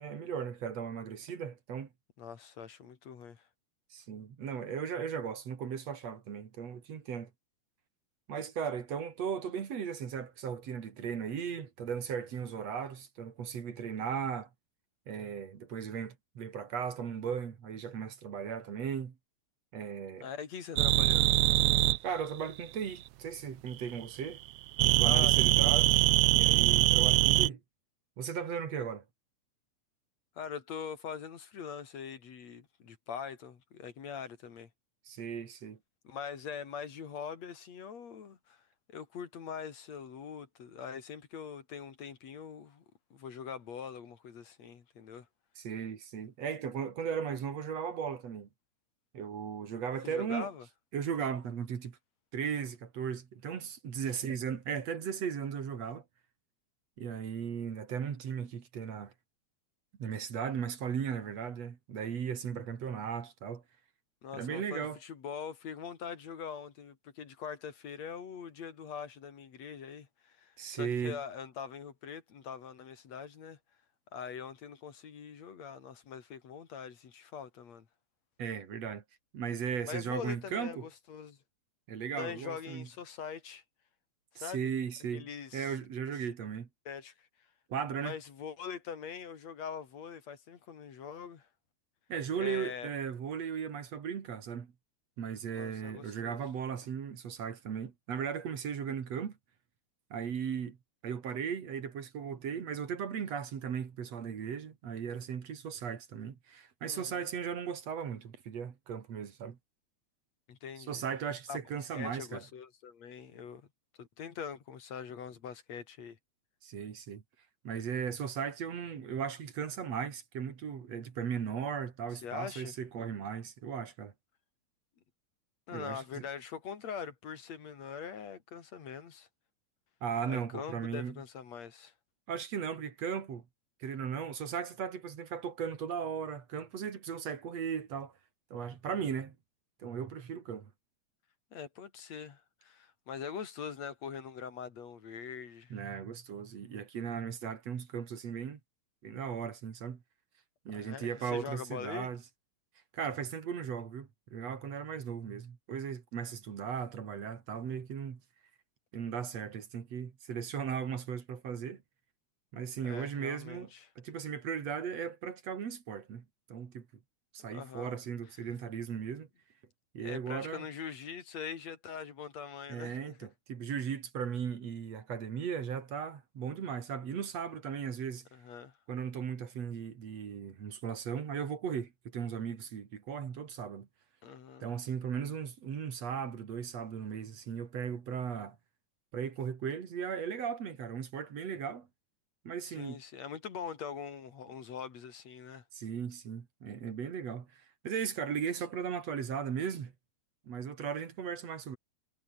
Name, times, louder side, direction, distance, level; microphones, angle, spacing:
voice 1, 0.0-1.9 3.9-7.3 8.3-14.5 15.1-19.1 19.7-20.3 22.0-24.4 24.8-26.1 26.3-27.6 28.2-29.0 35.1-35.8 45.6-48.5 49.1-50.5 50.9-52.0 52.3-56.0 57.0-59.1 60.0-63.6 64.3-65.0 70.6-71.2 78.4-79.0 79.3-80.9 81.9-82.9 84.4-86.7 87.7-88.1 92.1-94.7 95.2-99.3 100.1-100.8 101.0-109.6 110.8-112.4 116.6-117.2 117.6-124.1 125.7-126.2 130.0-131.2 132.3-133.4 133.8-138.1 138.5-139.4 139.8-140.7 145.7-148.6 149.0-150.0 150.6-152.2 152.9-158.2 158.9-161.8 162.5-163.7 164.0-166.2 166.5-166.9 167.3-169.3 169.9-170.6 172.7-178.2 178.9-183.9 184.6-188.6 189.1-191.9 192.4-193.0 195.7-199.9 200.5-201.8, right 7 dB, 60° right, 3.3 m, -37 dB
voice 2, 2.2-3.5 20.2-21.3 25.0-25.7 30.4-34.7 36.0-38.6 38.9-42.8 43.1-45.3 50.0-50.7 64.2-73.6 74.1-77.9 79.9-81.4 82.1-83.6 84.3-84.7 85.1-85.7 86.9-87.3 88.0-91.5 92.4-92.9 95.5-96.4 106.9-107.3 110.5-111.0 111.5-111.6 111.9-113.7 114.0-116.2 122.2-122.7 125.7-129.3 130.3-131.9 141.5-145.8 150.7-152.1 162.8-163.9 167.5-168.0 170.0-173.3 178.3-178.7 184.2-184.7 192.6-195.6, left 7 dB, 65° left, 3.6 m, -43 dB
sound 1, 20.8-22.0 24.8-27.5, right 18 dB, 80° right, 1.9 m, -23 dB
omnidirectional pair, 3.3 m